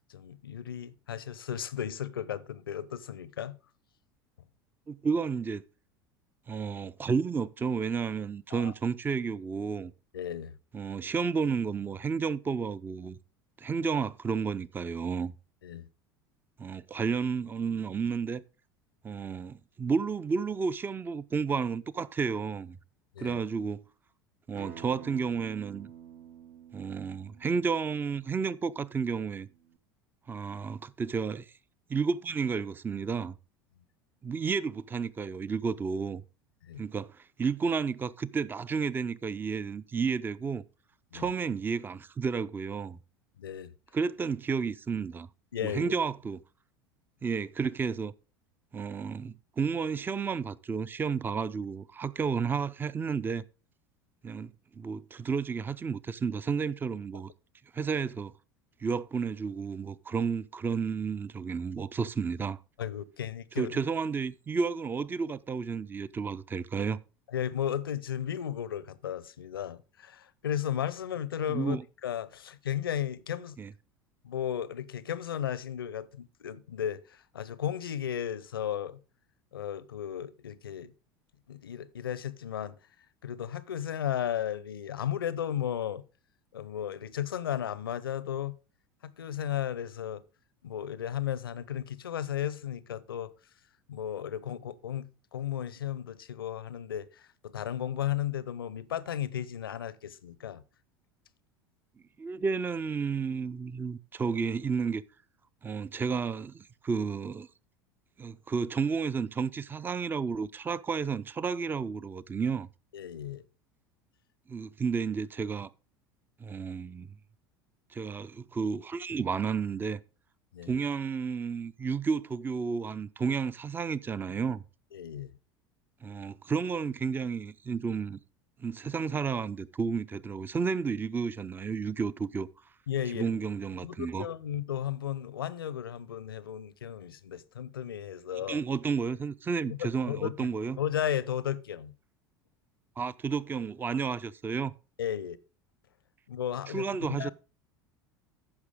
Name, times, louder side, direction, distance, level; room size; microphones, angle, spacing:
voice 1, 0.1-3.6 8.5-8.7 10.1-10.6 15.6-15.9 23.1-23.4 36.6-36.8 41.1-41.3 43.4-43.7 45.5-45.9 57.1-57.2 62.8-63.8 67.3-73.6 74.2-79.0 79.5-80.9 81.5-82.8 83.2-86.0 86.5-88.6 89.0-90.2 90.6-93.3 93.9-100.6 112.9-113.4 120.5-120.7 124.9-125.3 132.9-133.4 133.8-138.6 139.7-140.5 140.8-141.9 145.0-145.4 146.3-147.3, left 10 dB, 80° left, 0.6 m, -34 dB
voice 2, 4.9-5.6 6.5-9.9 10.7-13.2 13.6-15.3 16.6-18.4 19.0-22.8 23.2-23.8 24.5-25.9 26.7-29.5 30.3-31.5 31.9-33.4 34.2-36.2 36.8-40.6 41.1-43.0 43.9-45.3 45.6-46.4 47.2-48.1 48.7-53.4 54.2-57.3 57.7-58.3 58.8-62.6 63.6-67.0 71.5-71.8 73.6-73.7 102.2-105.0 105.6-107.5 108.2-112.7 114.5-115.7 116.4-117.1 117.9-120.0 120.7-124.6 126.0-128.2 128.6-132.5 133.1-134.3 138.5-140.8 143.0-144.7 146.7-147.3, right 5 dB, 15° right, 0.4 m, -32 dB
Acoustic guitar, 24.6-29.8, right 9 dB, 60° right, 0.9 m, -50 dB
14.5 x 6.0 x 3.6 m
figure-of-eight pair, 75°, 12 cm